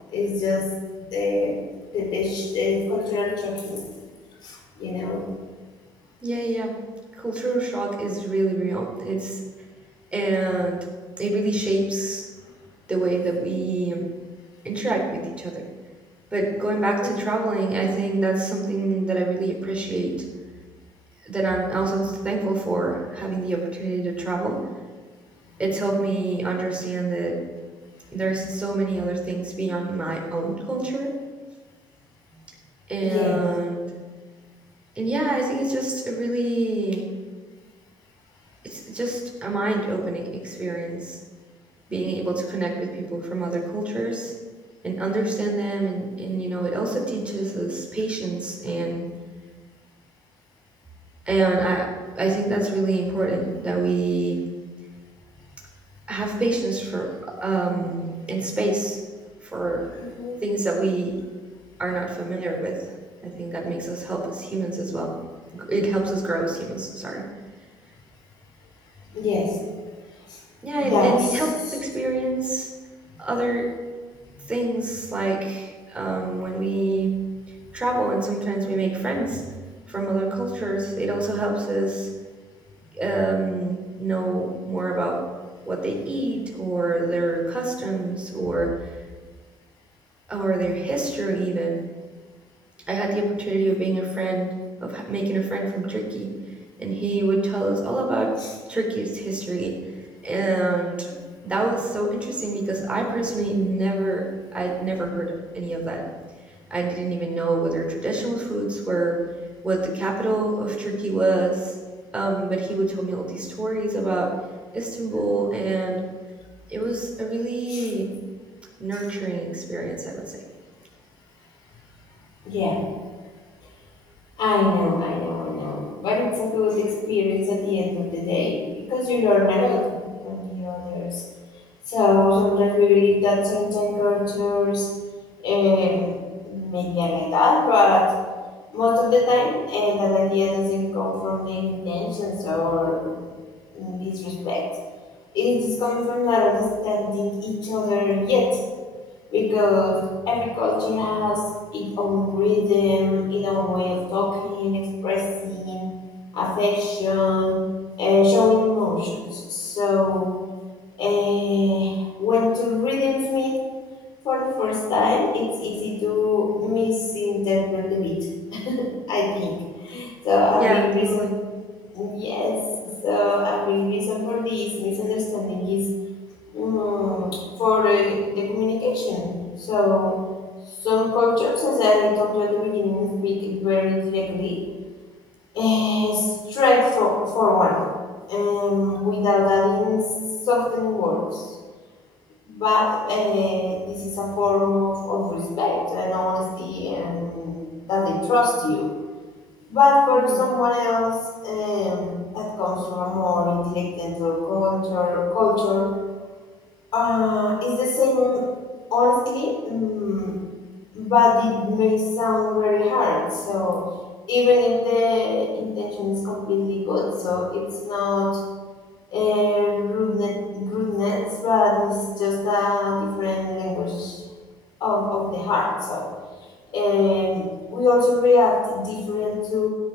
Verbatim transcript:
It's just the the dish, the cultural shocking, you know. Yeah, yeah. Cultural shock is really real. It's and it really shapes the way that we interact with each other. But going back to traveling, I think that's something that I really appreciate, that I'm also thankful for having the opportunity to travel. It's helped me understand that there's so many other things beyond my own culture. Yeah. And and yeah, I think it's just a really it's just a mind-opening experience being able to connect with people from other cultures and understand them, and, and you know it also teaches us patience, and and I I think that's really important that we have patience for um in space for things that we are not familiar with. I think that makes us help as humans as well. It helps us grow as humans, sorry. Yes, Yeah, and, and it helps us that's experience other things, like um, when we travel and sometimes we make friends from other cultures. It also helps us um, know more about what they eat or their customs, or or their history even. I had the opportunity of being a friend, of ha- making a friend from Turkey, and he would tell us all about Turkey's history, and that was so interesting because I personally never, I'd never heard of any of that. I didn't even know what their traditional foods were, what the capital of Turkey was. Um, but he would tell me all these stories about Istanbul, and it was a really nurturing experience, I would say. yeah. I know, I know, I know. But it's a good experience at the end of the day because you learn a lot from the others. So sometimes we believe that certain cultures um, maybe are like that, but most of the time uh, that idea doesn't come from the intentions or mm, disrespect. It just comes from not understanding each other yet, because every culture has its own rhythm, its own way of talking, expressing affection, and showing emotions. So, uh, when two rhythms meet for the first time, it's easy to misinterpret the beat, I think. So, a big Yeah, reason, totally. yes, so a big reason for this misunderstanding is mm, for uh, the communication. So some cultures, as I told you at the beginning, speak very directly, uh, straightforward, um, without adding softening words. But uh, this is a form of, of respect and honesty, and that they trust you. But for Hmm. someone else, um, that comes from a more intellectual culture, culture uh, is the same, honestly, mm, but it may sound very hard. So even if the intention is completely good, so it's not uh, rudeness, rudeness, but it's just a different language of, of the heart. So um, we also react different to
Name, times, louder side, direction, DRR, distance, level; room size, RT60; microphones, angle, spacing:
voice 1, 0.1-0.7 1.1-1.6 1.9-3.9 4.4-5.3 17.0-17.1 33.0-33.4 59.9-60.4 69.1-69.6 70.3-70.4 70.8-71.2 98.4-98.5 117.7-117.9 118.9-119.0 122.4-122.8 124.4-131.2 131.9-134.9 135.4-136.2 136.4-138.1 138.7-143.3 143.7-144.7 145.3-148.6 149.3-155.9 156.3-157.6 158.0-160.4 161.0-163.7 164.2-169.6 169.8-171.3 171.9-175.9 176.5-180.2 180.7-184.6 185.5-187.9 188.3-190.1 190.4-191.6 192.5-197.6 197.9-198.9 199.7-206.0 206.9-208.5 208.9-210.4 210.9-213.9 214.3-218.4 219.1-224.2 224.8-226.1 226.7-229.7, left 3 dB, 65° left, 0 dB, 4.7 m, -22 dB
voice 2, 6.2-6.7 7.2-9.4 10.1-10.8 11.2-12.3 12.9-14.1 14.6-15.6 16.3-20.1 21.2-24.6 25.6-27.4 28.1-31.1 32.9-33.9 35.0-37.1 38.6-41.2 41.9-44.3 44.8-49.0 51.3-51.9 52.1-54.4 56.1-57.1 57.4-59.0 59.4-59.8 60.4-61.2 61.8-62.8 63.2-65.1 65.5-67.2 70.6-72.7 73.2-73.7 74.5-77.1 77.7-79.4 79.9-82.1 82.9-85.2 85.7-89.0 90.3-91.8 92.9-94.5 94.8-96.3 96.8-98.3 98.7-99.7 100.2-101.2 101.4-104.2 104.5-106.0 106.7-109.2 109.6-111.8 112.1-114.3 114.7-116.0 116.7-118.1 118.8-120.4 170.6-171.3 200.1-200.4, right 2 dB, 15° right, -1 dB, 4.1 m, -26 dB
16.5 x 11.0 x 4.7 m, 1.4 s
cardioid pair, 135°, 8 cm